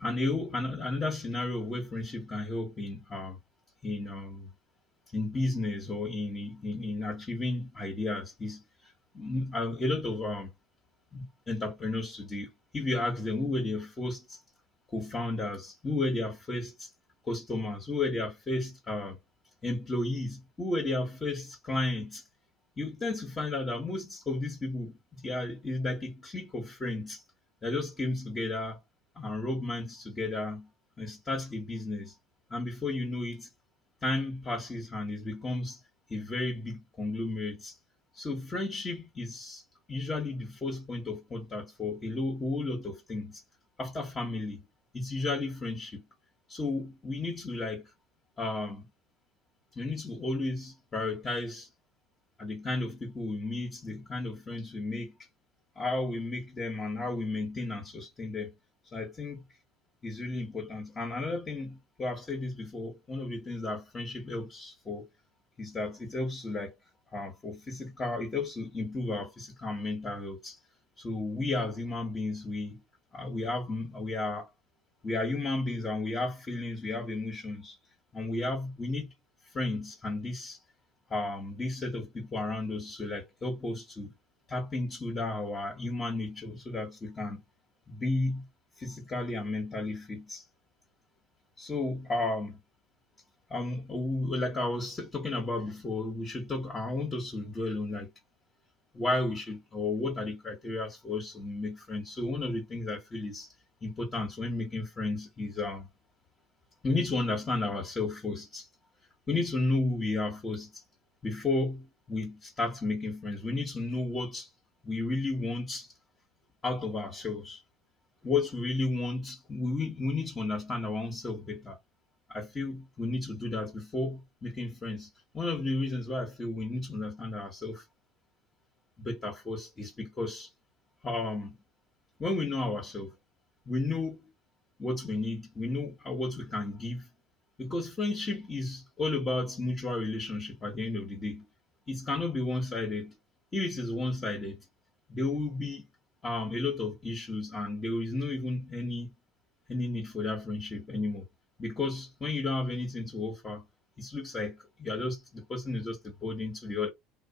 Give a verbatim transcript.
And a whole- ano- another scenario where friendship can help in um in um in business or in in, in achieving ideas is mm, a a lot of um entrepreneurs today. If you ask them who were their first co-founders, who were their first customers, who were their first uh, employees, who were their first clients, you tend to find out that most of these people they are is like a clique of friends that just came together and rub minds together and start a business. And before you know it, time passes and it becomes a very big conglomerate. So friendship is usually the first point of contact for a lo- whole lot of things. After family, it's usually friendship. So we need to like um we need to always prioritize uh, the kind of people we meet, the kind of friends we make, how we make them and how we maintain and sustain them. So I think is really important. And another thing, to have said this before, one of the things that friendship helps for is that it helps to like um, for physical, it helps to improve our physical and mental health. So we as human beings, we uh, we have we are we are human beings and we have feelings, we have emotions, and we have we need friends and this um this set of people around us to like help us to tap into that our human nature so that we can be physically and mentally fit. So um um w- like I was talking about before, we should talk. I want us to dwell on like why we should or what are the criteria for us to make friends. So one of the things I feel is important when making friends is um we need to understand ourselves first. We need to know who we are first before we start making friends. We need to know what we really want out of ourselves, what we really want. We, we we need to understand our own self better. I feel we need to do that before making friends. One of the reasons why I feel we need to understand ourselves better first is because um when we know ourselves, we know what we need, we know how, what we can give. Because friendship is all about mutual relationship at the end of the day. It cannot be one sided. If it is one sided, there will be um, a lot of issues and there is no even any any need for that friendship anymore. Because when you don't have anything to offer, it looks like you are just the person is just a burden to the other.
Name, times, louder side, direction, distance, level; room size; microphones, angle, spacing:
voice 1, 0.0-3.4 3.8-4.5 5.1-8.6 9.1-10.5 11.1-14.4 14.9-16.9 17.2-19.2 19.6-22.2 22.8-27.2 27.6-28.8 29.2-30.7 31.0-32.1 32.5-33.5 34.0-35.8 36.1-37.8 38.1-39.6 39.9-43.4 43.8-44.6 44.9-46.0 46.5-47.9 48.4-48.8 49.8-51.7 52.4-55.1 55.8-58.5 58.9-59.4 60.0-65.1 65.6-66.7 67.1-70.6 71.0-72.8 73.1-74.5 75.0-77.8 78.1-79.1 79.5-80.6 81.1-84.1 84.5-87.4 87.9-88.5 88.8-90.4 91.6-92.6 93.5-98.1 98.9-103.5 103.8-105.9 106.8-108.7 109.3-110.8 111.2-114.5 114.8-115.9 116.6-117.6 118.2-121.8 122.3-125.1 125.3-127.8 129.0-130.5 131.0-131.6 132.2-133.1 133.7-134.3 134.8-137.1 137.6-141.4 141.9-143.1 143.5-144.7 145.1-145.9 146.2-149.1 149.7-151.2 151.6-153.6 154.0-156.9, left 2 dB, 30° left, 0.9 m, -33 dB
2.5 x 2.2 x 2.3 m
hypercardioid pair, 75°, 0 cm